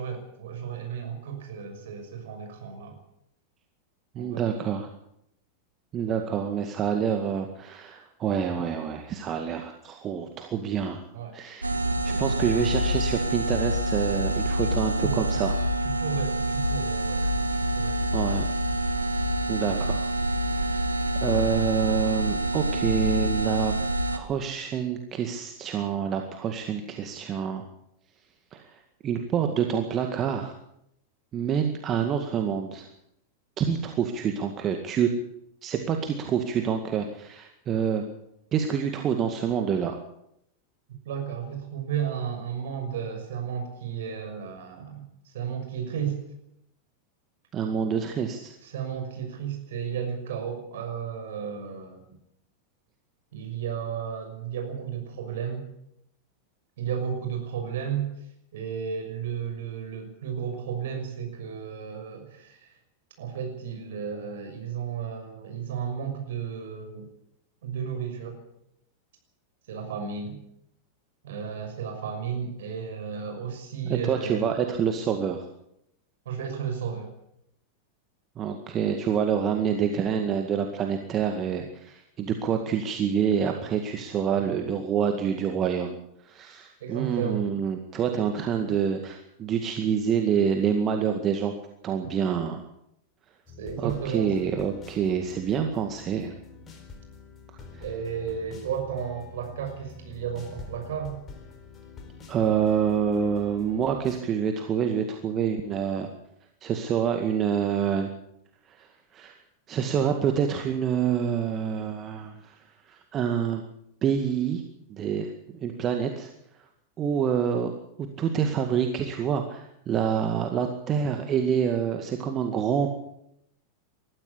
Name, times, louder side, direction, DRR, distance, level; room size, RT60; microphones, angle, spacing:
voice 1, 0.0-3.0 4.1-4.5 11.1-11.3 14.6-15.3 15.8-17.2 17.5-18.3 41.0-45.0 45.3-46.2 48.6-52.1 53.3-55.7 56.8-58.1 58.5-62.8 63.2-67.1 67.6-68.4 69.7-70.4 71.2-74.5 76.2-77.1 84.4-84.6 86.8-87.4 93.6-94.3 97.8-101.2, right 7 dB, 60° right, 5 dB, 6.3 m, -33 dB
voice 2, 4.2-4.9 5.9-11.0 11.3-11.8 12.0-15.6 18.1-18.5 19.5-20.1 20.6-20.8 21.2-23.8 24.1-27.6 28.5-30.5 31.3-32.9 33.6-35.1 35.6-38.0 38.5-40.0 47.5-48.5 73.9-75.5 78.4-85.9 86.2-91.5 91.8-92.6 93.8-96.3 97.7-97.8 102.3-106.1 106.6-108.1 108.7-109.4 109.7-112.6 112.9-113.6 114.0-114.6 114.9-115.3 115.6-116.3 117.0-122.9, right 7 dB, 30° right, 5 dB, 2.0 m, -27 dB
sound 1, 11.6-24.2, right 1 dB, 85° right, 1.8 m, -26 dB
sound 2, 93.5-104.2, left 4 dB, 25° left, 4.3 m, -47 dB
21.0 x 14.5 x 8.5 m, 0.78 s
figure-of-eight pair, 90°, 0 cm